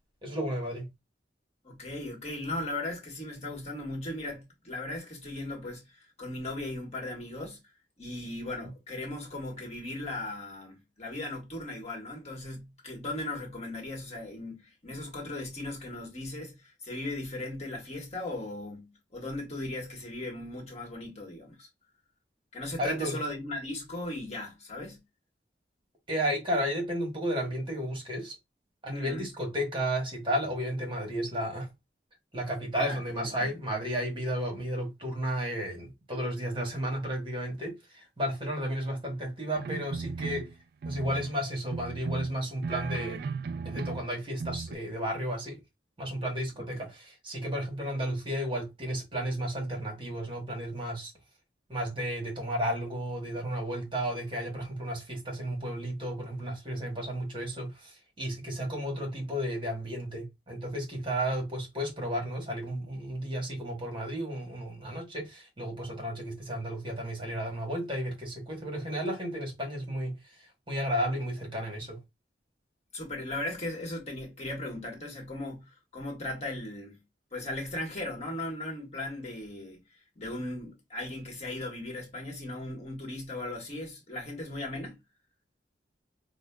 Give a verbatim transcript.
Eso es lo bueno de Madrid. Ok, ok, no, la verdad es que sí me está gustando mucho y mira, la verdad es que estoy yendo pues con mi novia y un par de amigos y bueno, queremos como que vivir la, la vida nocturna igual, ¿no? Entonces, ¿qué- ¿dónde nos recomendarías? O sea, en, en esos cuatro destinos que nos dices, ¿se vive diferente la fiesta o, o dónde tú dirías que se vive mucho más bonito, digamos? Que no se A ver, trate solo pues, de una disco y ya, ¿sabes? eh, ahí, claro, ahí depende un poco del ambiente que busques. A nivel Ujú. discotecas y tal, obviamente Madrid es la, la capital, es La donde más hay. capital. Madrid hay vida, vida nocturna eh, todos los días de la semana prácticamente. Barcelona también es bastante activa, pero sí que, pues igual es más eso, Madrid igual es más un plan de, excepto cuando hay fiestas eh, de barrio o así, más un plan de discoteca. Sí que, por ejemplo, en Andalucía igual tienes planes más alternativos, ¿no? Planes más, más de, de tomar algo, de dar una vuelta o de que haya, por ejemplo, unas fiestas en un pueblito, por ejemplo, en Asturias también pasa mucho eso y que sea como otro tipo de, de ambiente. Entonces quizá pues puedes probar, ¿no? Salir un, un día así como por Madrid, un- un- una noche, luego pues otra noche que estés en Andalucía también salir a dar una vuelta y ver qué se cuece, pero en general la gente en España es muy, muy agradable y muy cercana en eso. Súper, la verdad es que eso tenía, quería preguntarte, o sea, cómo, cómo trata el, pues al extranjero, ¿no? No, no en plan de, de un, alguien que se ha ido a vivir a España, sino un, un turista o algo así, es, la gente es muy amena.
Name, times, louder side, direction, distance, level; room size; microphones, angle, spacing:
voice 1, 0.2-0.9 22.8-23.2 26.1-28.3 28.8-31.7 32.3-40.5 40.8-43.2 43.6-45.6 46.0-51.1 51.7-70.2 70.7-72.0, equal, 30° right, 1.2 m, -33 dB
voice 2, 1.6-7.6 8.0-21.7 22.5-25.0 28.9-29.2 32.8-33.5 46.7-46.9 72.9-77.0 77.3-79.8 80.2-85.0, left 1 dB, 40° left, 1.2 m, -37 dB
sound 1, 39.5-40.5 40.8-41.4 41.7-44.1 44.4-44.8, right 5 dB, 60° right, 0.3 m, -37 dB
4.9 x 2.2 x 2.2 m
head